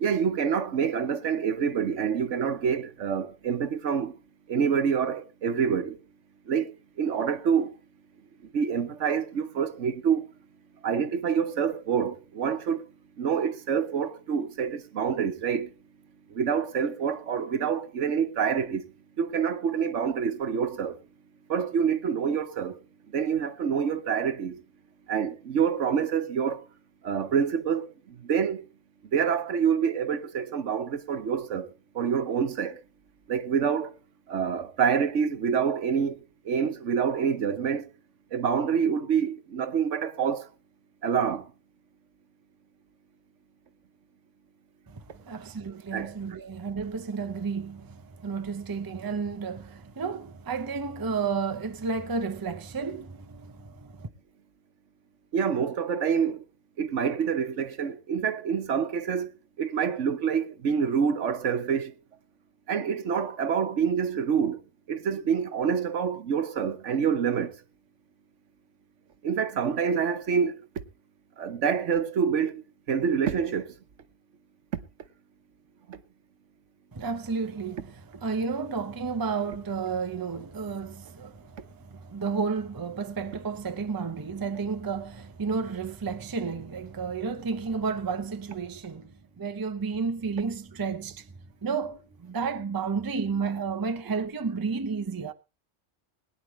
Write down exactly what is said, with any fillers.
Yeah, you cannot make understand everybody, and you cannot get uh, empathy from anybody or everybody. Like, in order to be empathized, you first need to identify your self-worth. One should know its self-worth to set its boundaries, right? Without self-worth or without even any priorities, you cannot put any boundaries for yourself. First you need to know yourself, then you have to know your priorities and your promises, your uh, principles. Then thereafter you will be able to set some boundaries for yourself, for your own sake. Like, without uh, priorities, without any aims, without any judgments, a boundary would be nothing but a false alarm. Absolutely, And absolutely. I one hundred percent agree on what you're stating. And, uh, you know, I think uh, it's like a reflection. yeah, most of the time it might be the reflection. In fact, in some cases, it might look like being rude or selfish. And it's not about being just rude, it's just being honest about yourself and your limits. In fact, sometimes I have seen uh, that helps to build healthy relationships. Absolutely. Uh, you know, talking about, uh, you know, uh, s- the whole uh, perspective of setting boundaries, I think, uh, you know, reflection, like, uh, you know, thinking about one situation where you've been feeling stretched, you know, that boundary might, uh, might help you breathe easier.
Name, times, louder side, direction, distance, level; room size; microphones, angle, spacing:
voice 1, 0.0-4.2 4.5-6.0 6.5-6.7 7.0-7.8 8.5-10.3 10.8-12.8 13.2-15.7 16.3-18.9 19.2-21.0 21.5-22.8 23.1-24.6 25.1-26.7 27.0-28.6 29.1-32.8 33.3-34.0 34.3-37.9 38.3-40.5 41.0-41.5 45.9-46.2 55.3-56.4 56.8-59.3 59.6-62.0 62.7-64.6 64.9-67.6 69.2-70.7 71.4-72.6 72.9-73.7 74.7-74.8 75.9-76.0, right 7 dB, 75° right, 1.3 m, -27 dB
voice 2, 44.9-54.1 76.9-89.1 89.4-91.2 91.6-95.3, right 5 dB, 20° right, 0.6 m, -32 dB
21.0 x 9.8 x 3.1 m
omnidirectional pair, 1.3 m